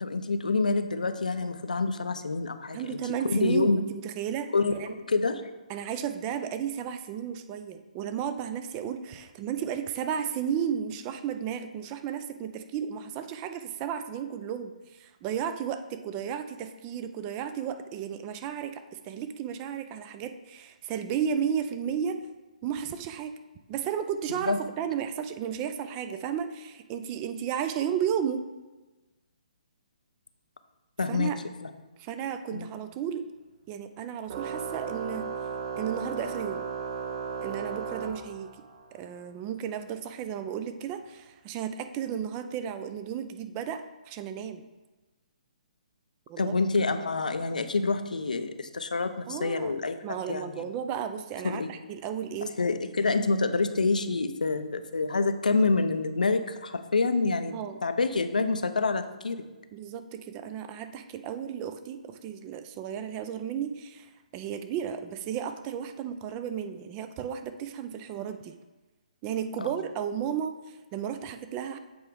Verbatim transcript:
طب أنتِ بتقولي مالك دلوقتي يعني المفروض عنده سبع سنين أو حاجة، عنده أنتِ تمن كل سنين، أنتِ يوم متخيلة؟ يعني أنا قُلتِ كده؟ أنا عايشة في ده بقى لي سبع سنين وشوية، ولمّا أقعد مع نفسي أقول طب ما أنتِ بقى لِك سبع سنين مش راحمة دماغِك ومش راحمة نفسِك من التفكير وما حصلش حاجة في السبع سنين كلّهم، ضيّعتِ وقتِك وضيّعتِ تفكيرِك وضيّعتِ وقت يعني مشاعرِك، استهلكتِ مشاعرِك على حاجات سلبية مية في المية وما حصلش حاجة، بس أنا ما كنتش أعرف وقتها بالضبط. إن ما يحصلش إن مش هيحصل حاجة، فاهمة؟ أنتِ أنتِ عايشة يوم بيومه. فاهماكِ، فأنا فاهمة. فأنا كنت على طول يعني أنا على طول حاسة إن إن النهارده آخر يوم، إن أنا بكرة ده مش هييجي، آآ ممكن أفضل صاحية زي ما باقول لِك كده عشان أتأكد إن النهار طلع وإن اليوم الجديد بدأ عشان أنام. طب والله وأنتِ أمّا يعني أكيد رُحتِ استشارات نفسية آه، لأي ما هو حد لمّا يعني الموضوع بقى بُصّي أنا قعدت أحكي الأول إيه. أصل كده أنتِ ما تقدريش تعيشي في في هذا الكَم من إن دماغِك حرفيًا يعني آه. تاعباكِ، دماغِك مسيطرة على تفكيرِك. بالضبط كده، أنا قعدت أحكي الأول لأختي، أختي الصغيرة اللي هي أصغر منّي، هي كبيرة بس هي أكتر واحدة مقرّبة منّي، يعني هي أكتر واحدة بتفهم في الحوارات دي، يعني الكبار آه. أو ماما لمّا رُحت حكيت لها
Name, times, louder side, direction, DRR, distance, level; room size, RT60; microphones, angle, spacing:
voice 1, 0.0-3.0 3.2-3.8 4.5-5.5 24.5-24.6 31.0-31.3 32.5-32.7 46.4-49.9 50.3-50.6 51.4-51.7 52.6-57.5 57.8-59.5 69.6-69.7, left 3 dB, 75° left, 10 dB, 0.5 m, -27 dB
voice 2, 2.7-4.9 5.7-22.2 22.6-23.4 23.7-28.5 31.1-31.4 32.0-33.2 33.7-35.3 35.8-36.6 37.4-38.5 38.9-44.6 46.3-46.6 49.3-49.7 50.0-52.5 57.5-57.8 59.7-68.6 69.2-71.8, right 8 dB, 25° right, 9 dB, 0.4 m, -33 dB
Organ, 34.3-38.8, right 6 dB, 45° right, 0.8 m, -35 dB
7.8 x 4.4 x 3.5 m, 1.2 s
figure-of-eight pair, 135°, 4 cm